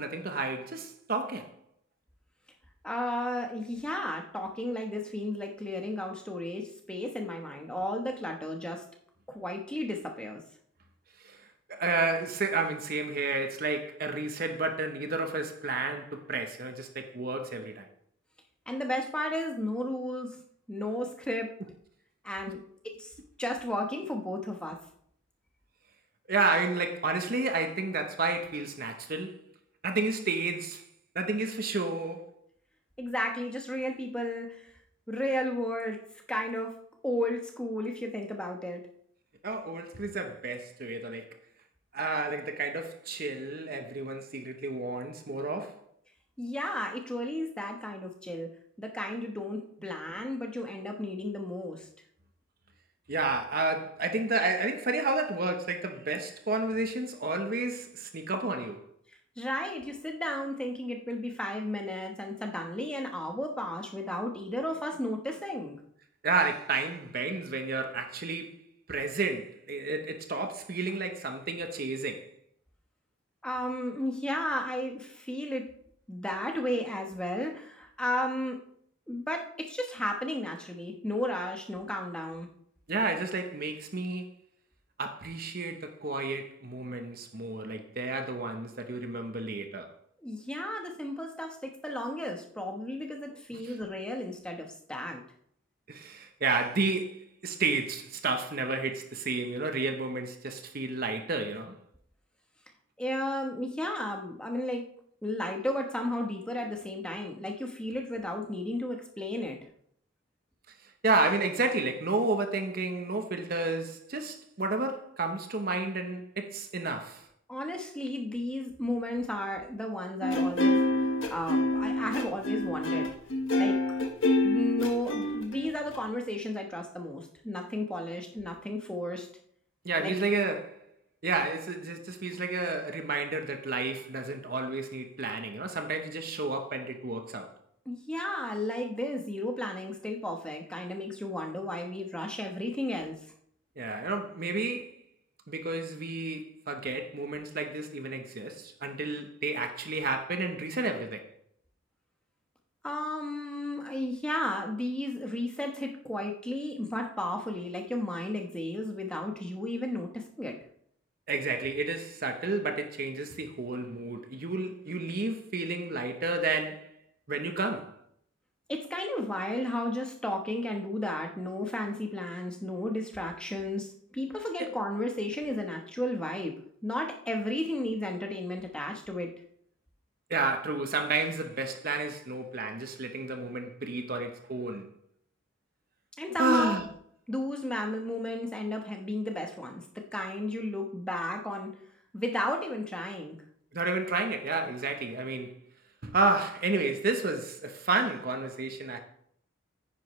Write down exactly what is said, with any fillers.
Nothing to hide, just talking. Uh, yeah, talking like this feels like clearing out storage space in my mind. All the clutter just quietly disappears. Uh, say, I mean, same here. It's like a reset button neither of us plan to press, you know, just like works every time. And the best part is no rules, no script, and it's just working for both of us. Yeah, I mean, like, honestly, I think that's why it feels natural. Nothing is staged, nothing is for show. Exactly, just real people, real words, kind of old school if you think about it. Oh, old school is the best way to like, uh, like the kind of chill everyone secretly wants more of. Yeah, it really is that kind of chill. The kind you don't plan, but you end up needing the most. Yeah, uh, I think the I, I think funny how that works. Like the best conversations always sneak up on you. Right, you sit down thinking it will be five minutes, and suddenly an hour passed without either of us noticing. Yeah, like time bends when you're actually present. It, it stops feeling like something you're chasing. Um, yeah, I feel it that way as well. Um, but it's just happening naturally. No rush, no countdown. Yeah, it just like makes me appreciate the quiet moments more. Like they are the ones that you remember later. Yeah, the simple stuff sticks the longest, probably because it feels real instead of stacked. Yeah, the stage stuff never hits the same. You know, real moments just feel lighter. You know. Um, yeah, I mean, like lighter but somehow deeper at the same time. Like you feel it without needing to explain it. Yeah, I mean exactly. Like no overthinking, no filters, just whatever comes to mind, and it's enough. Honestly, these moments are the ones I always, um, I, I have always wanted. Like, no, these are the conversations I trust the most. Nothing polished, nothing forced. Yeah, it feels Like, like a yeah, it's, it just just feels like a reminder that life doesn't always need planning. You know, sometimes you just show up and it works out. yeah, like this, zero planning, still perfect. Kind of makes you wonder why we rush everything else. Yeah, you know, maybe because we forget moments like this even exist until they actually happen and reset everything. Um, yeah, these resets hit quietly but powerfully, like your mind exhales without you even noticing it. Exactly. It is subtle, but it changes the whole mood. You'll you leave feeling lighter than when you come. It's kind of wild how just talking can do that. No fancy plans, no distractions. People forget conversation is an actual vibe. Not everything needs entertainment attached to it. Yeah, true. Sometimes the best plan is no plan, just letting the moment breathe on its own. And somehow those mam- moments end up ha- being the best ones. The kind you look back on without even trying. Without even trying it. Yeah, exactly. I mean, ah, anyways, this was a fun conversation.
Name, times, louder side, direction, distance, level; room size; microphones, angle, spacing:
voice 1, 0.0-1.5 11.2-17.9 26.3-29.4 29.8-30.8 31.1-32.3 39.4-41.3 41.9-45.8 53.1-58.8 66.2-68.6 68.9-72.3 82.9-84.3 85.0-89.9 93.6-93.8 95.9-101.8 111.0-117.3 129.8-130.8 131.2-137.5 143.8-145.0 145.5-151.3 161.3-166.9 167.3-168.0 174.6-174.7 180.3-184.9 186.4-186.9 193.7-195.5 196.0-199.0, right 3 dB, 45° right, 0.9 m, -31 dB
voice 2, 2.8-8.8 9.3-10.4 18.7-20.4 20.7-21.5 22.2-23.1 23.4-24.8 33.0-34.7 35.1-36.0 36.3-36.8 37.0-38.8 46.4-48.5 48.8-51.9 59.4-65.8 73.4-75.7 76.1-78.6 79.1-82.5 90.2-95.2 103.0-104.9 105.2-109.6 117.5-123.1 123.6-123.8 124.4-129.3 130.0-130.1 137.9-143.2 152.8-160.6 168.7-179.3 186.2-186.8 187.3-191.7 192.1-193.4, left 1 dB, 5° left, 1.1 m, -34 dB
sound 1, 120.2-126.0, left 1 dB, 75° left, 1.4 m, -27 dB
9.8 x 9.8 x 3.2 m
head